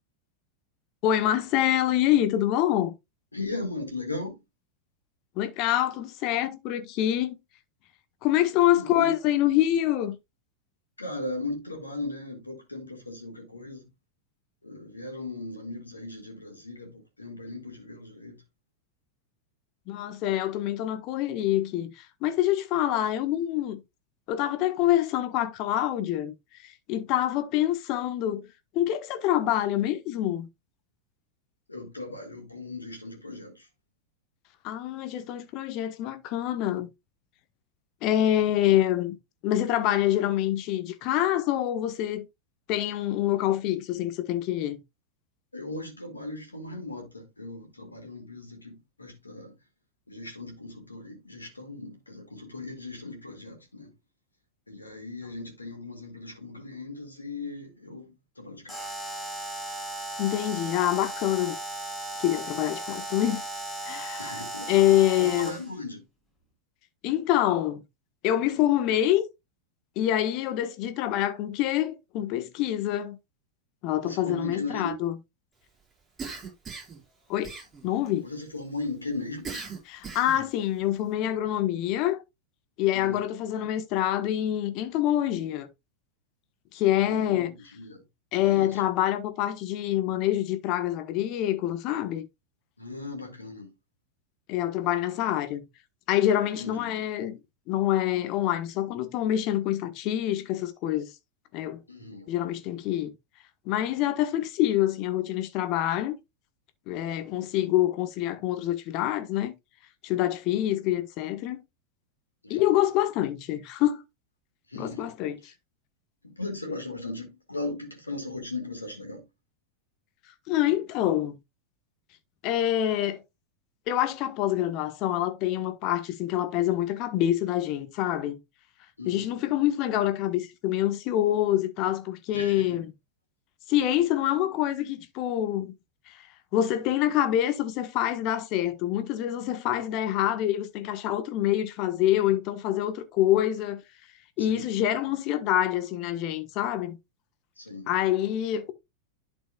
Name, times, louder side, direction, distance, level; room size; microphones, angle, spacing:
voice 1, 1.0-3.0 5.4-7.4 8.2-10.2 19.9-23.8 24.3-26.3 26.6-28.5 28.7-30.5 34.6-36.9 38.0-39.2 39.4-42.3 42.7-44.8 60.2-61.5 62.2-63.4 63.8-64.3 64.7-65.6 67.0-67.8 68.2-69.2 70.0-73.2 73.8-75.1 77.3-77.5 77.8-78.3 79.9-82.2 82.8-85.7 86.7-87.5 88.3-92.3 94.5-95.6 96.1-97.4 97.7-101.1 101.5-101.8 102.3-103.1 103.6-106.2 106.9-109.5 110.0-111.6 112.5-114.0 114.7-115.4 120.5-121.4 122.4-123.2 123.9-128.4 129.0-132.8 133.7-135.7 136.1-136.3 136.5-143.8 144.4-147.0 147.9-148.7, left 12 dB, 40° left, 1.2 m, -26 dB
voice 2, 3.3-4.4 8.7-9.1 11.0-13.9 14.6-18.4 31.7-33.7 45.5-49.6 50.1-53.9 54.7-58.9 64.2-66.0 74.0-75.0 78.2-79.6 82.9-83.2 87.0-88.1 88.5-88.8 92.8-93.7 96.6-96.9 101.9-102.3 112.4-112.8 114.7-115.1 115.5-115.6 116.2-119.3 129.0-129.3 132.3-132.8 144.4-144.7 147.6-147.9, left 2 dB, 80° left, 2.2 m, -38 dB
Alarm, 58.7-65.7, right 1 dB, ahead, 3.8 m, -36 dB
Cough, 76.2-77.0 77.4-78.1 79.4-80.5, right 4 dB, 25° right, 5.0 m, -38 dB
11.5 x 6.1 x 2.4 m
figure-of-eight pair, 90°, 0 cm